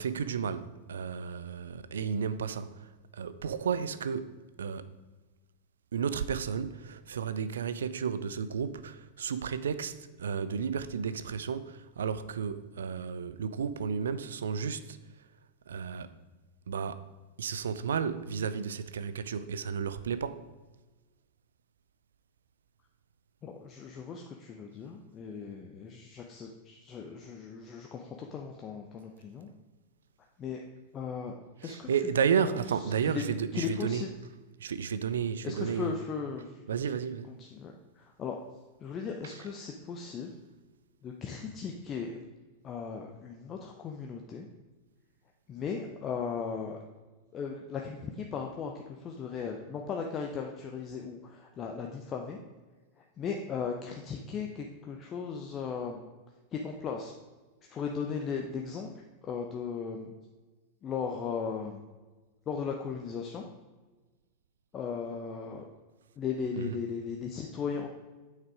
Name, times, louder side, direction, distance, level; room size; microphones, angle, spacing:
voice 1, 0.0-5.0 5.9-15.0 15.7-16.1 16.7-17.1 17.4-20.4 31.6-34.1 34.6-36.0 36.7-37.4 66.5-66.8, right 7 dB, 65° right, 0.5 m, -32 dB
voice 2, 23.4-29.5 30.4-30.6 30.9-31.3 31.6-31.9 32.4-32.6 33.0-33.2 33.5-34.1 35.4-36.6 37.4-38.4 38.8-40.3 41.0-42.1 42.6-44.5 45.5-46.8 47.3-52.4 53.0-56.0 56.5-57.1 57.7-60.1 60.8-61.8 62.5-63.5 64.7-65.6 66.2-67.9, left 6 dB, 30° left, 0.9 m, -37 dB
8.9 x 6.7 x 4.8 m
figure-of-eight pair, 90°, 0 cm